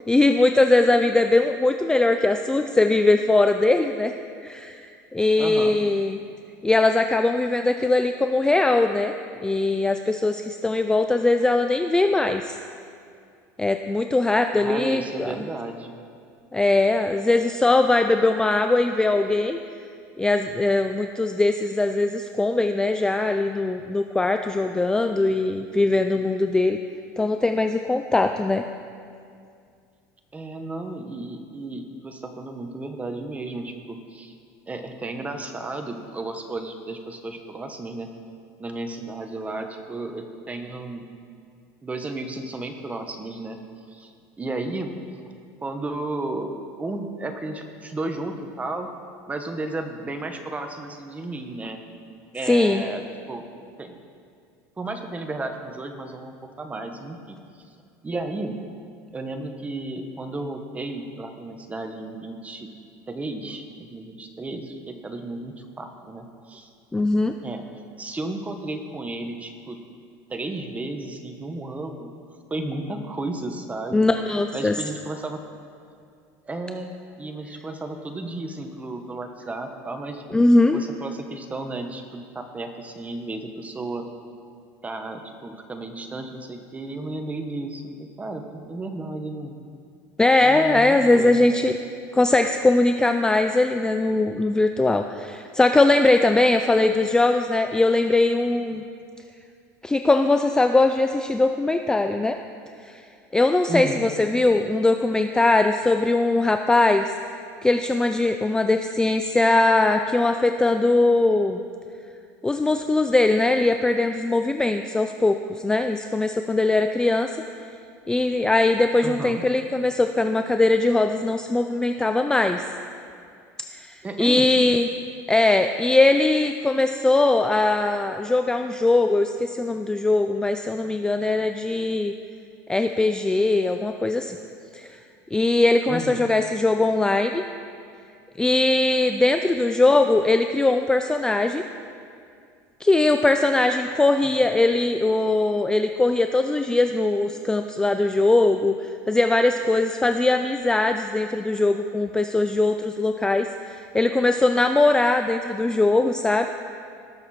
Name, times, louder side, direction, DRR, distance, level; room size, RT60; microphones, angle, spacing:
voice 1, 0.1-4.1 4.4-6.2 6.6-9.1 9.4-12.6 13.6-15.3 16.5-19.6 20.2-26.8 27.2-28.6 52.5-52.8 66.9-67.4 73.9-74.8 80.3-80.8 90.2-91.7 92.1-98.8 99.8-102.4 102.9-103.0 103.3-107.1 107.6-111.6 112.4-117.4 118.1-122.6 123.7-124.9 125.3-132.1 132.7-134.4 134.7-135.0 135.3-137.4 138.4-141.6 142.8-156.5, left 2 dB, 10° left, 6 dB, 0.4 m, -21 dB
voice 2, 5.4-5.7 14.6-15.9 30.3-34.3 34.7-38.1 38.6-41.0 41.8-43.6 43.9-44.9 45.6-46.5 46.8-48.9 49.3-51.8 52.3-53.4 53.8-54.0 54.8-57.7 58.0-58.6 59.1-62.7 63.1-66.7 67.4-67.6 68.0-69.8 70.3-72.1 72.5-74.1 74.5-75.4 76.4-76.9 77.2-80.2 80.7-84.1 84.8-89.5 90.4-91.5 103.7-104.1 119.0-119.4 124.0-124.5 135.9-136.3 144.2-144.4, right 2 dB, 15° right, 6 dB, 1.1 m, -33 dB
18.5 x 6.7 x 4.3 m, 2.3 s
supercardioid pair, 120°, 8 cm